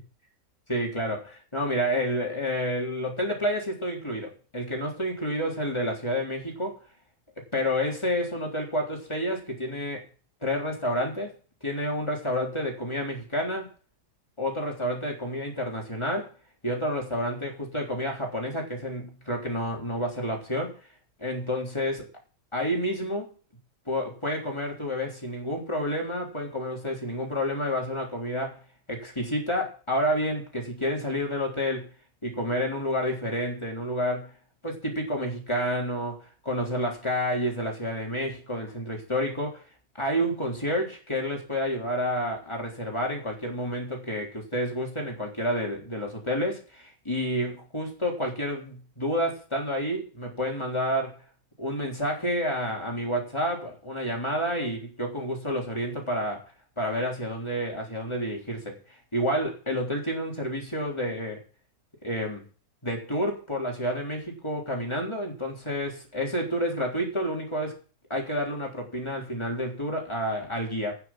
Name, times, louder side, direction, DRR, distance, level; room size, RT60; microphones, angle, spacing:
voice 1, 0.7-6.8 7.5-10.1 10.4-11.3 11.6-13.7 14.4-16.3 16.6-20.7 21.2-22.0 22.5-23.3 23.9-28.6 28.9-31.9 32.2-34.3 34.6-39.6 40.0-51.2 51.6-56.4 56.8-61.4 62.0-62.4 62.8-67.7 68.1-71.0, equal, 15° left, -1 dB, 3.6 m, -29 dB
9.6 x 8.2 x 7.4 m, 0.36 s
omnidirectional pair, 1.9 m